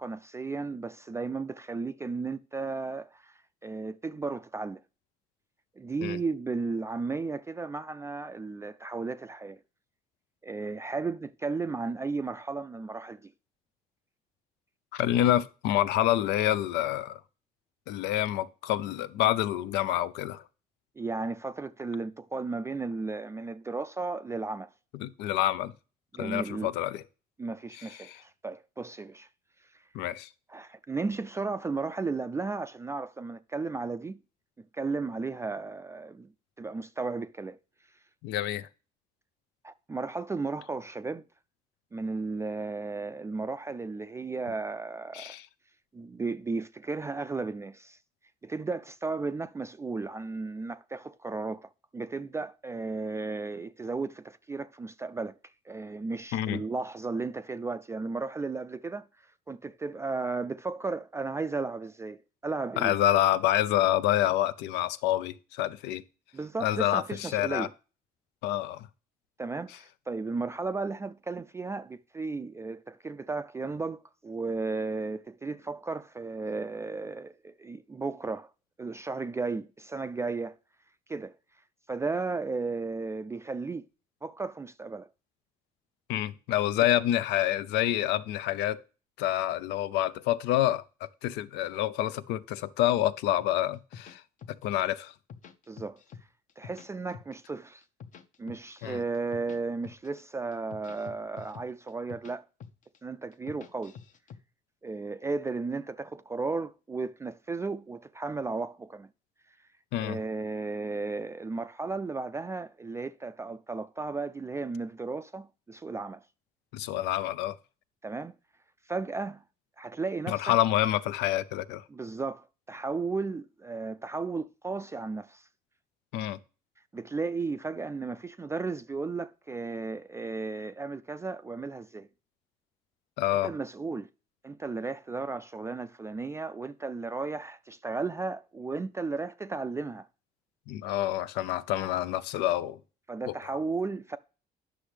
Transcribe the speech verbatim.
نفسيا، بس دايما بتخليك ان انت آه، تكبر وتتعلم. مم. دي بالعامية كده معنى تحولات الحياة. آه، حابب نتكلم عن أي مرحلة من المراحل دي؟ خلينا في المرحلة اللي هي ال- اللي هي ما قبل بعد الجامعة وكده. يعني فترة الانتقال ما بين ال- من الدراسة للعمل. للعمل. خلينا في جميل، الفترة دي. مفيش مشاكل. طيب بص يا باشا، ماشي. نمشي بسرعة في المراحل اللي قبلها عشان نعرف لما نتكلم على دي نتكلم عليها تبقى مستوعب الكلام. جميل. مرحلة المراهقة والشباب من ال- المراحل اللي هي بي- بيفتكرها أغلب الناس. بتبدأ تستوعب إنك مسؤول عن إنك تاخد قراراتك، بتبدأ آه، تزود في تفكيرك في مستقبلك، آه، مش في مم. اللحظة اللي أنت فيها دلوقتي. يعني المراحل اللي قبل كده كنت بتبقى بتفكر أنا عايز ألعب إزاي، ألعب عايز إيه. ألعب، عايز أضيع وقتي مع أصحابي، مش عارف إيه. بالظبط، أنزل لسه ألعب في مفيش مسؤولية. الشارع. آه. تمام. طيب المرحلة بقى اللي احنا بنتكلم فيها بيبتدي آه، التفكير بتاعك ينضج وتبتدي تفكر في آه، بكرة، الشهر الجاي، السنة الجاية كده. فده آه، بيخليك تفكر في مستقبلك. مم. لو ازاي ابني ح... ازاي ابني حاجات، آه، اللي هو بعد فترة اكتسب، اللي هو خلاص اكون اكتسبتها واطلع بقى اكون عارفها. بالظبط، تحس انك مش طفل، مش مم. آه، مش لسه عيل صغير، لا، تحس ان انت كبير وقوي، آه، قادر ان انت تاخد قرار وتنفذه وتتحمل عواقبه كمان. مم. آه، المرحلة اللي بعدها اللي هي انت طلبتها بقى، دي اللي هي من الدراسة لسوق العمل. سؤال عمل، اه. تمام. فجأة هتلاقي مرحلة نفسك، مهمة في الحياة كده كده. بالظبط، تحول آه، تحول قاسي عن نفسك. مم. بتلاقي فجأة ان مفيش مدرس بيقول لك آه، آه، اعمل كذا واعملها ازاي. انت اه. المسؤول، انت اللي رايح تدور على الشغلانة الفلانية، وانت اللي رايح تشتغلها، وانت اللي رايح تتعلمها. اه، عشان اعتمد على نفسي بقى و... فده و... تحول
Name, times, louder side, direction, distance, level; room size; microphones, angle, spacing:
voice 1, 0.0-4.8 5.8-9.6 10.4-13.3 21.0-24.7 26.1-26.7 27.4-29.3 29.6-29.8 30.5-34.2 34.7-36.3 36.6-37.6 39.6-41.2 41.9-45.4 45.9-48.0 48.4-55.4 55.7-62.9 66.3-67.7 69.4-78.5 78.8-80.6 81.1-81.3 81.9-83.8 84.2-85.1 95.7-96.0 96.6-97.8 98.4-102.5 103.0-103.9 104.8-109.1 110.0-116.3 118.0-118.3 118.9-119.4 119.8-120.5 121.9-125.5 126.9-132.1 133.4-134.1 134.4-140.1 143.1-144.2, right 3 dB, 15° right, 0.3 m, -34 dB
voice 2, 14.9-17.2 17.9-20.4 25.0-25.7 26.2-27.0 27.8-28.2 29.9-30.3 38.2-38.7 45.1-45.5 56.3-56.6 62.8-66.0 66.6-67.7 68.4-68.9 86.1-88.8 89.2-90.8 91.2-94.2 94.5-95.1 98.8-99.0 109.9-110.2 116.7-117.5 120.3-121.8 126.1-126.4 133.2-133.5 140.7-142.8 143.3-143.4, left 13 dB, 90° left, 0.5 m, -27 dB
sound 1, 93.4-94.8 95.1-96.2 96.5-97.5 97.8-99.6 99.8-100.2 100.5-102.3 102.6-103.0 103.3-104.4, left 7 dB, 50° left, 0.8 m, -47 dB
9.9 x 6.2 x 3.3 m
cardioid pair, 110°, 17 cm